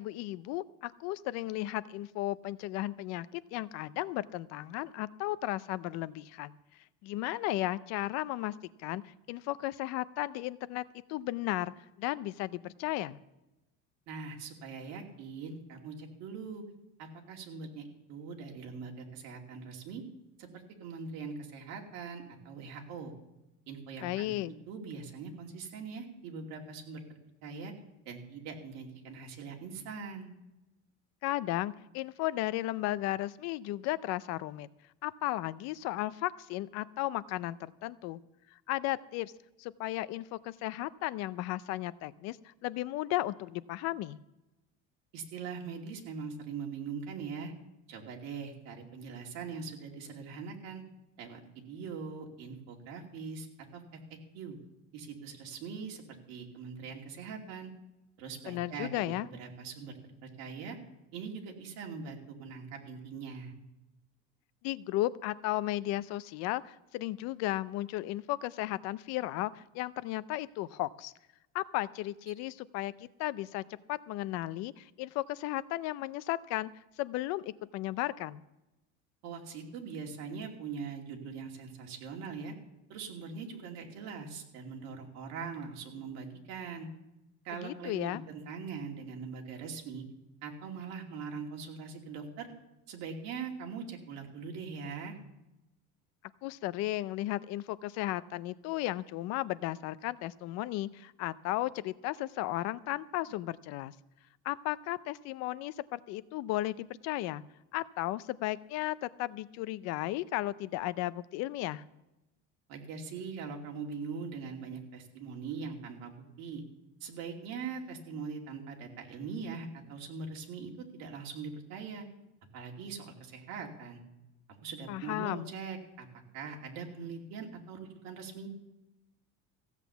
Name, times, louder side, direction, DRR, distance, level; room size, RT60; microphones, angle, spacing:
voice 1, 0.0-6.5 7.0-13.2 24.0-24.5 31.2-34.7 35.0-38.2 38.7-39.3 39.6-44.2 58.5-59.3 64.6-71.1 71.5-72.9 73.2-76.7 77.0-78.4 87.6-88.2 96.4-103.9 104.4-107.4 107.7-111.8 124.9-125.5, left 16 dB, 60° left, 17 dB, 0.5 m, -35 dB
voice 2, 14.1-16.6 17.0-20.0 20.4-23.1 23.7-24.3 24.7-27.0 27.4-27.7 28.1-30.3 45.1-47.5 47.9-50.8 51.2-53.5 53.7-54.6 54.9-57.7 58.2-59.9 60.2-60.8 61.1-63.5 79.2-82.5 82.9-86.9 87.4-90.0 90.4-92.5 92.9-95.2 112.7-116.6 117.0-122.1 122.5-124.0 124.6-126.1 126.3-128.5, right 5 dB, 60° right, 1 dB, 2.7 m, -42 dB
15.5 x 8.2 x 6.9 m, 0.95 s
cardioid pair, 155°, 30 cm